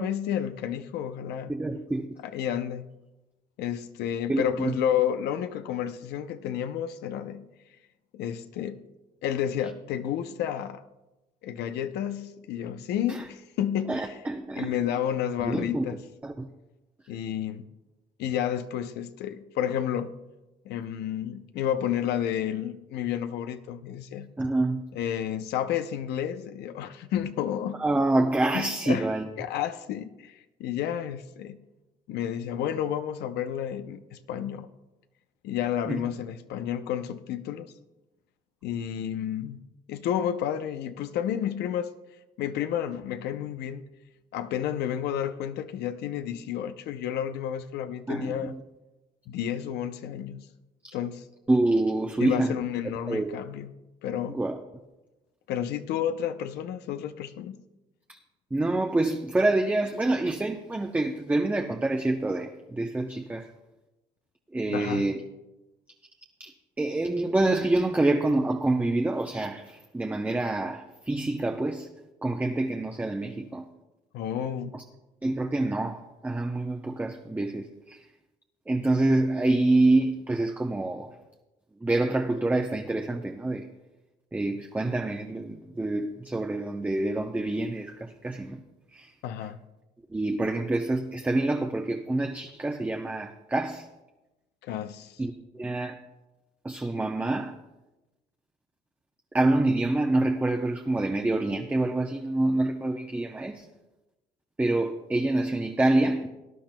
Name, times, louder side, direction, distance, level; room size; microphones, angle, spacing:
voice 1, 0.0-1.5 2.2-2.9 3.6-7.4 8.1-8.8 9.2-10.8 11.4-14.2 14.5-16.0 17.1-17.6 18.2-20.2 20.7-24.3 24.9-27.8 28.5-29.1 29.4-31.6 32.1-34.7 35.4-37.7 38.6-39.6 39.9-41.9 42.4-43.8 44.3-48.5 49.3-50.5 50.9-51.2 52.2-53.7 54.0-54.4 55.5-57.6 64.7-65.1 74.1-74.8 89.2-89.6 94.6-95.2, left 10 dB, 75° left, 0.6 m, -31 dB
voice 2, 1.5-2.1 4.3-4.8 13.1-13.2 13.9-14.7 15.4-15.9 16.2-16.5 24.4-24.8 27.8-29.3 35.9-36.0 48.1-48.6 50.8-50.9 51.5-52.5 53.1-53.3 54.3-54.6 58.1-58.2 58.5-63.5 64.5-65.2 66.4-66.5 66.8-71.9 72.2-73.7 74.7-74.8 75.2-78.0 78.7-81.1 81.8-83.7 84.3-88.6 88.9-89.1 90.1-93.9 95.2-95.9 96.6-97.6 99.3-103.7 104.6-106.3, right 2 dB, 10° right, 0.6 m, -27 dB
20.0 x 10.0 x 2.2 m
cardioid pair, 110°, 17 cm